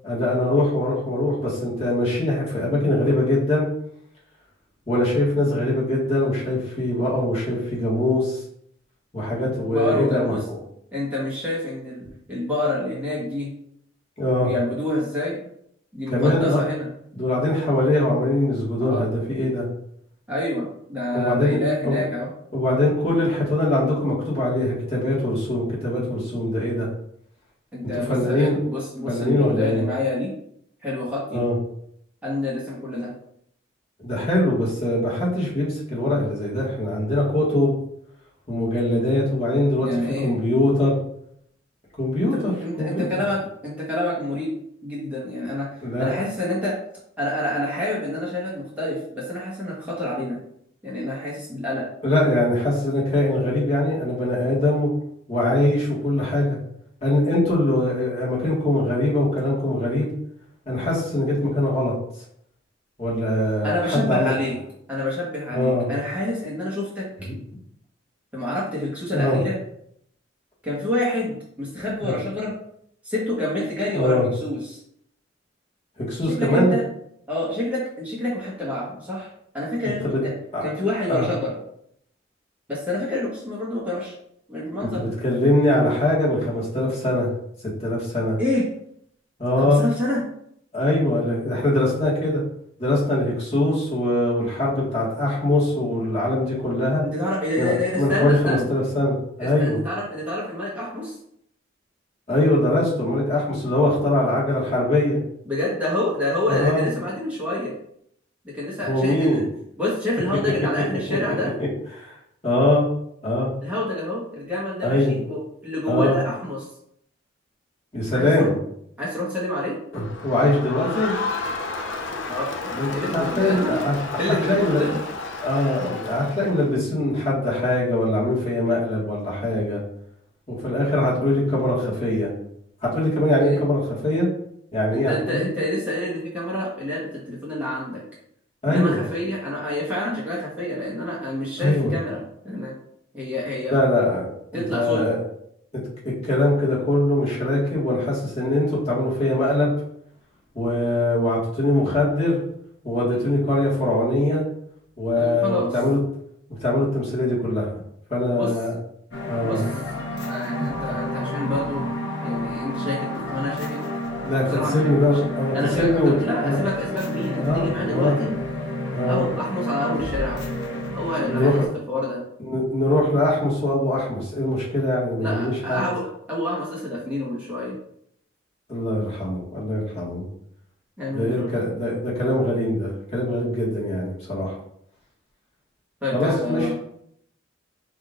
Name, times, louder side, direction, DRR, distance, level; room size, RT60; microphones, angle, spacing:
voice 1, 0.0-3.7 4.9-8.4 9.1-10.6 14.2-14.5 16.1-16.6 17.1-19.7 21.1-22.0 22.5-26.9 27.9-28.6 29.1-29.8 31.3-31.5 34.0-37.8 38.5-39.9 40.2-41.0 42.0-43.1 45.8-46.1 52.0-54.9 55.3-56.6 57.0-60.1 60.6-61.9 63.0-64.3 65.5-65.9 69.1-69.4 72.0-72.1 73.9-74.3 76.0-76.8 79.8-80.2 80.5-80.6 81.1-81.3 84.9-87.3 87.8-88.4 89.4-89.8 90.7-92.4 92.8-97.0 97.6-99.8 102.3-105.2 106.5-106.9 108.8-109.4 111.9-112.1 112.4-112.9 113.2-113.5 114.8-115.2 115.9-116.2 117.9-118.6 119.9-121.1 122.7-124.8 125.4-129.8 130.5-132.3 132.8-134.3 134.7-135.5 138.6-139.0 141.6-141.9 143.7-145.2 145.7-149.7 150.5-152.4 152.8-154.4 155.0-156.0 156.6-157.7 158.1-158.8 159.3-159.6 164.2-166.1 166.4-166.6 167.4-168.1 168.9-169.3 171.3-171.7 172.4-175.8 178.7-180.2 181.1-184.6 186.1-186.7, left 1 dB, 35° left, -6 dB, 1.7 m, -22 dB
voice 2, 9.7-10.4 10.9-12.0 12.3-13.5 14.4-15.4 15.9-16.9 18.8-19.0 20.3-22.3 27.7-30.3 30.8-31.4 32.2-33.1 39.8-40.4 42.2-44.5 44.8-46.8 47.2-50.4 50.8-51.9 63.6-64.5 64.9-67.1 68.3-69.6 70.6-72.5 73.0-74.8 76.2-76.8 77.3-79.3 79.5-80.3 80.6-81.6 82.7-84.1 84.5-85.2 88.4-88.7 89.6-90.2 97.0-98.7 99.4-101.1 105.5-107.7 108.5-109.4 109.8-111.5 113.6-116.6 118.1-118.5 119.0-119.7 122.3-123.7 124.2-125.0 133.4-133.6 134.9-138.0 138.6-142.7 143.1-143.7 144.5-145.0 153.0-153.2 155.2-155.7 158.3-158.5 159.4-159.6 160.2-161.8 162.2-163.8 164.3-164.9 165.5-168.3 169.1-170.5 170.9-171.5 171.9-172.2 175.2-177.8 181.0-181.5 186.0-186.7, left 1 dB, 10° right, -7 dB, 1.2 m, -27 dB
Crowd, 119.9-126.8, left 3 dB, 80° left, 0.6 m, -32 dB
sound 1, 159.1-171.7, left 1 dB, 65° left, 1.0 m, -30 dB
5.3 x 3.6 x 2.5 m, 0.70 s
head